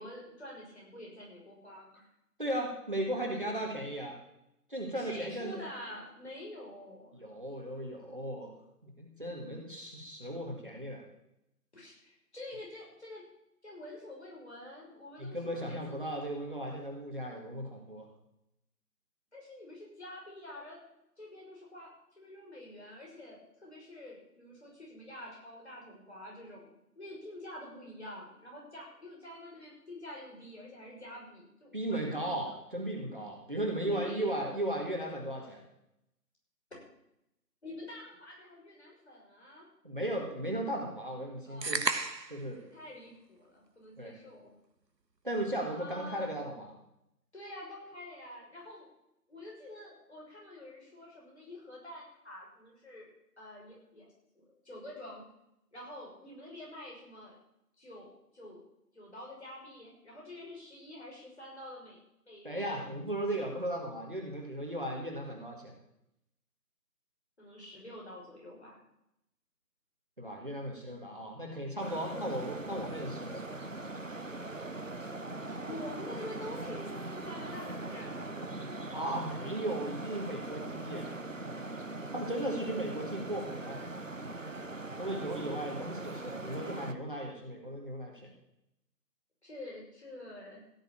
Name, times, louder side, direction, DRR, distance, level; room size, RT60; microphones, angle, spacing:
voice 1, 0.0-2.1 4.9-7.1 11.7-13.2 13.6-15.9 19.3-20.8 21.2-32.5 33.8-34.6 37.6-39.7 41.4-41.8 42.5-44.5 45.7-46.3 47.3-48.9 49.3-53.1 53.4-54.1 54.3-55.2 55.7-57.4 57.8-58.6 58.9-62.0 62.3-62.8 67.4-68.8 75.4-78.9 89.4-90.6, left 1 dB, 40° left, -4 dB, 6.2 m, -47 dB
voice 2, 2.4-4.2 4.7-5.6 7.2-8.5 8.8-11.0 15.2-18.1 31.7-35.6 39.8-41.8 42.3-42.6 44.0-44.1 45.2-46.7 62.4-65.7 70.2-73.6 78.9-81.2 82.1-83.9 85.0-88.3, right 1 dB, 30° right, 0 dB, 1.9 m, -36 dB
Opening Soda Can, 41.6-42.4, right 3 dB, 85° right, 1.5 m, -32 dB
Traffic noise roadway noise, 71.8-86.9, right 2 dB, 50° right, 1.0 m, -41 dB
16.5 x 6.7 x 8.6 m, 0.83 s
figure-of-eight pair, 175°, 49 cm